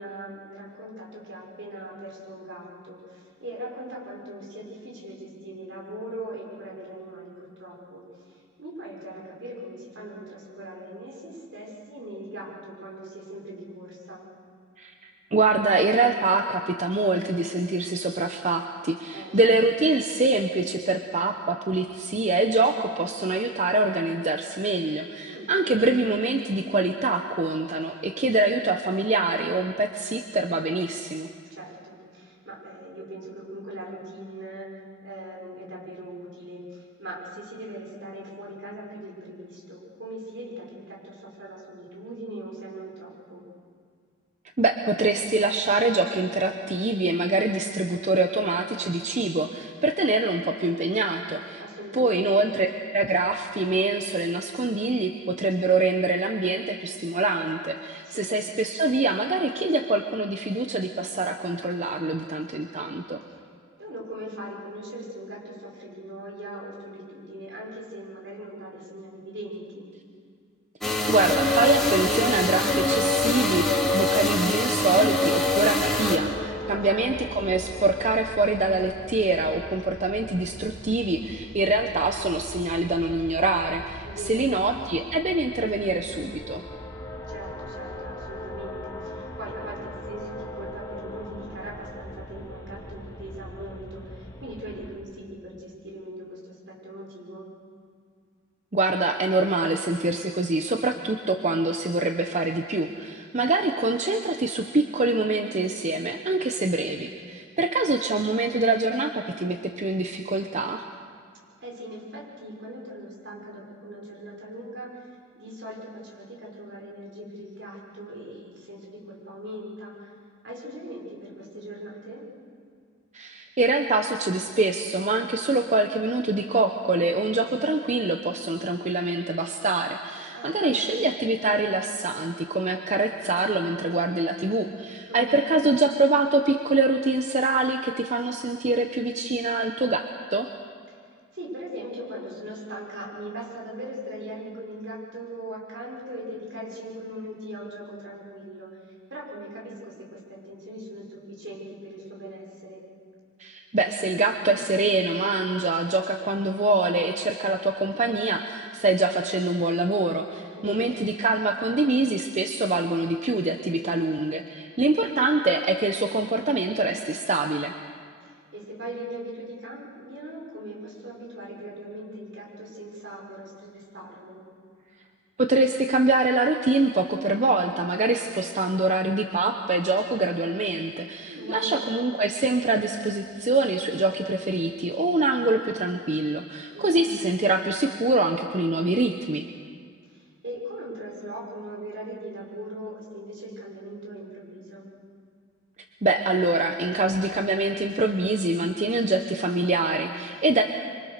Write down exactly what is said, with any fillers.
Mi ha raccontato che ha appena perso un gatto e racconta quanto sia difficile gestire lavoro e cura degli animali, purtroppo. Mi puoi aiutare a capire come si fa a non trascurare né se stessi né il gatto quando si è sempre di corsa? Guarda, in realtà capita a molti di sentirsi sopraffatti. Eh, Delle routine semplici per pappa, pulizia e gioco possono aiutare a organizzarsi meglio. Anche brevi momenti di qualità contano e chiedere aiuto a familiari o un pet sitter va benissimo. certo, ma eh, io penso che comunque la routine ehm, è davvero utile, ma se si deve restare fuori casa più del previsto, come si evita che il gatto soffra la solitudine o si annoi troppo? Beh, potresti lasciare giochi interattivi e magari distributori automatici di cibo per tenerlo un po' più impegnato. Poi, Assolutamente. inoltre, graffi, mensole e nascondigli potrebbero rendere l'ambiente più stimolante. Se sei spesso via, magari chiedi a qualcuno di fiducia di passare a controllarlo di tanto in tanto. E uno come fa a riconoscere se un gatto soffre di noia o solitudine, anche se magari non dà dei segnali evidenti? Guarda, fai attenzione a graffi eccessivi, vocalizzi insoliti oppure apatia. Cambiamenti come sporcare fuori dalla lettiera o comportamenti distruttivi in realtà sono segnali da non ignorare. Se li noti è bene intervenire subito. Certo, certo, assolutamente. Poi a volte il senso di colpa per non dedicare abbastanza tempo al gatto mi pesa molto. Quindi tu hai dei consigli per gestire meglio questo aspetto emotivo? Guarda, è normale sentirsi così, soprattutto quando si vorrebbe fare di più. Magari concentrati su piccoli momenti insieme, anche se brevi. Per caso c'è un momento della giornata che ti mette più in difficoltà? Eh sì, in effetti quando torno stanca dopo una giornata lunga, di solito faccio fatica a trovare energie per il gatto e il senso di colpa aumenta. Hai suggerimenti per queste giornate? In realtà succede spesso, ma anche solo qualche minuto di coccole o un gioco tranquillo possono tranquillamente bastare. Ah, Magari scegli attività rilassanti, come accarezzarlo mentre guardi la T V. Hai per caso già provato piccole routine serali che ti fanno sentire più vicina al tuo gatto? sì, per esempio quando sono stanca mi basta davvero sdraiarmi con il gatto accanto e dedicare cinque minuti a un gioco tranquillo. Però come capisco se queste attenzioni sono sufficienti per il suo benessere? Beh, se il gatto è sereno, mangia, gioca quando vuole e cerca la tua compagnia, stai già facendo un buon lavoro. Momenti di calma condivisi spesso valgono di più di attività lunghe. L'importante è che il suo comportamento resti stabile. E se poi le mie abitudini cambiano, come posso abituare gradualmente il gatto senza però stressarlo? Potresti cambiare la routine poco per volta, magari spostando orari di pappa e gioco gradualmente. Lascia Mhm. comunque sempre a disposizione i suoi giochi preferiti o un angolo più tranquillo, così si sentirà più sicuro anche con i nuovi ritmi. E come un trasloco, nuovi orari di lavoro, se invece il cambiamento è improvviso? Beh, allora, in caso di cambiamenti improvvisi, mantieni oggetti familiari ed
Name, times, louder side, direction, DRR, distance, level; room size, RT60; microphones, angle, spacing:
voice 1, 0.0-14.3 19.1-19.5 25.2-25.8 31.5-34.7 35.0-43.4 51.6-52.5 58.0-58.3 63.3-63.4 63.8-69.9 76.7-77.0 84.0-84.6 87.3-96.4 96.7-97.5 111.6-115.1 115.3-120.1 120.4-122.2 130.3-131.0 135.1-135.4 140.9-141.0 141.3-148.7 149.1-152.8 154.4-154.6 160.5-161.0 168.2-174.4 181.3-182.0 186.7-187.1 190.1-194.8, right 1 dB, 65° right, -1 dB, 5.8 m, -40 dB
voice 2, 14.8-31.3 44.6-51.6 51.9-52.7 52.9-63.2 71.1-86.6 98.7-110.8 123.1-140.5 153.4-167.7 175.4-189.5 196.0-200.6, right 2 dB, 35° right, 6 dB, 0.9 m, -24 dB
sound 1, 70.8-76.2, left 2 dB, ahead, 2.6 m, -24 dB
sound 2, 75.4-95.0, left 1 dB, 15° left, 2.0 m, -40 dB
26.5 x 24.0 x 6.7 m, 2.1 s
head